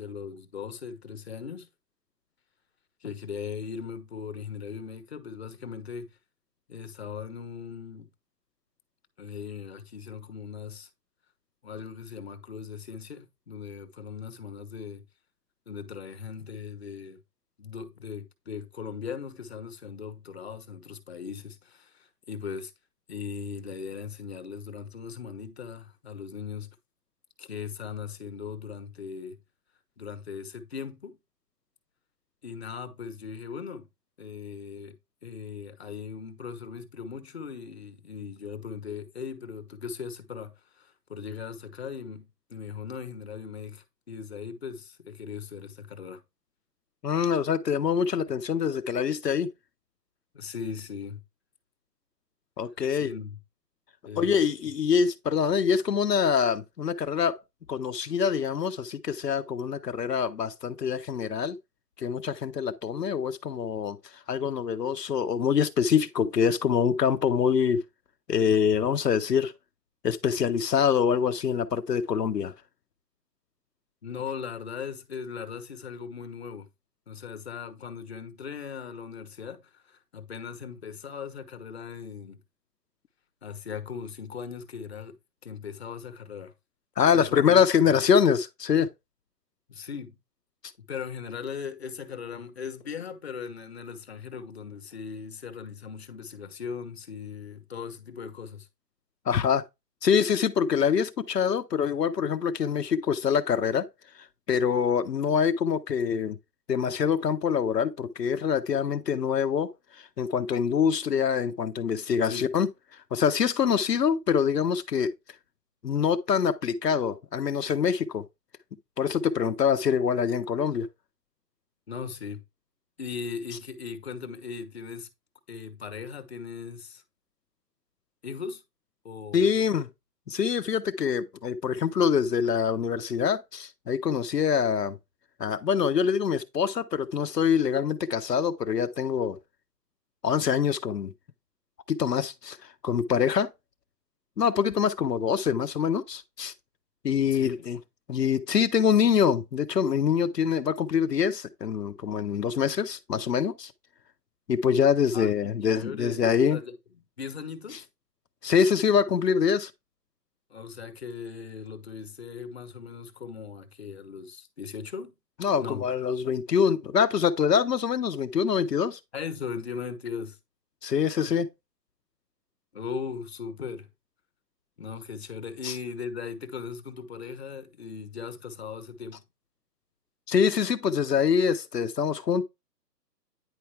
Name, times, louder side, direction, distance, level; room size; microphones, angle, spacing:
voice 1, 0.0-1.7 3.0-6.1 6.7-8.1 9.2-10.9 11.6-15.0 15.7-17.2 17.6-22.7 23.1-26.7 27.4-29.4 30.0-31.2 32.4-33.9 34.2-35.0 35.2-46.2 50.3-51.2 53.0-53.4 54.0-54.3 74.0-76.7 77.1-82.4 83.4-85.2 85.4-86.5 87.1-88.0 89.7-90.2 90.9-98.7 112.2-112.5 121.9-122.4 123.0-125.1 125.5-127.0 128.2-128.6 129.0-129.7 147.3-147.7 155.1-155.3 155.7-157.9 160.5-165.1 165.6-165.8 169.1-170.4 171.3-171.4 172.7-173.9 174.8-179.2, left 6 dB, 40° left, 1.2 m, -38 dB
voice 2, 47.0-49.5 52.6-53.1 54.2-57.4 57.7-61.6 62.0-64.0 64.3-67.8 68.3-69.5 70.0-72.5 87.0-88.9 99.3-99.6 100.0-103.9 104.5-106.4 106.7-109.7 110.0-112.7 113.1-115.1 115.8-118.2 119.0-120.9 129.3-129.9 130.3-135.0 135.4-139.4 140.2-141.1 141.9-143.5 144.4-146.5 147.0-147.8 148.1-153.7 154.5-156.6 158.4-159.7 165.4-169.0 170.8-171.5 175.6-175.8 180.3-182.4, left 7 dB, 70° left, 1.0 m, -25 dB
10.0 x 4.6 x 3.3 m
hypercardioid pair, 170°, 50 cm